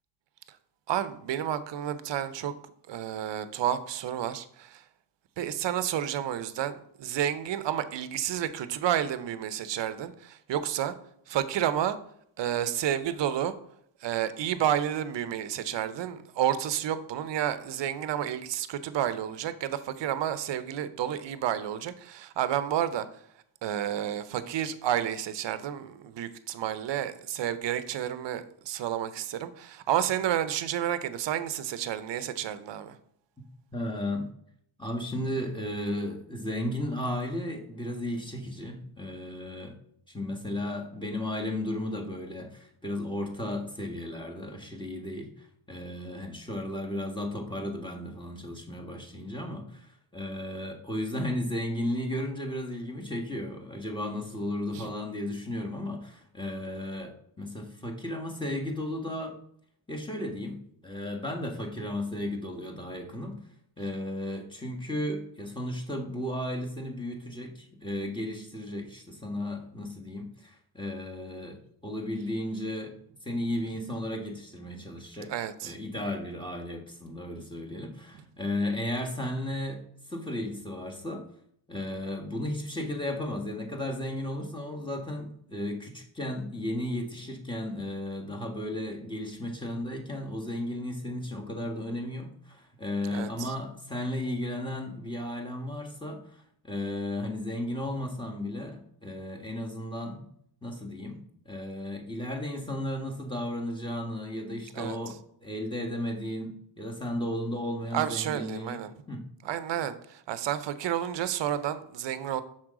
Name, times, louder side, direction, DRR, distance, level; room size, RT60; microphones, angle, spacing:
voice 1, 0.9-2.5 2.9-4.8 5.4-10.9 11.3-12.0 12.4-13.5 14.0-23.1 23.6-33.0 54.7-54.9 75.3-75.8 93.1-93.5 104.8-105.0 107.9-108.9 109.4-112.4, right 10 dB, 60° right, 13 dB, 0.7 m, -30 dB
voice 2, 33.7-34.3 34.8-39.8 40.1-59.3 59.9-63.4 63.8-72.9 73.2-75.3 75.6-79.8 80.1-81.2 81.7-100.3 100.6-109.2, left 1 dB, 10° left, 2 dB, 1.5 m, -34 dB
6.1 x 4.3 x 3.7 m, 0.68 s
cardioid pair, 60°, 49 cm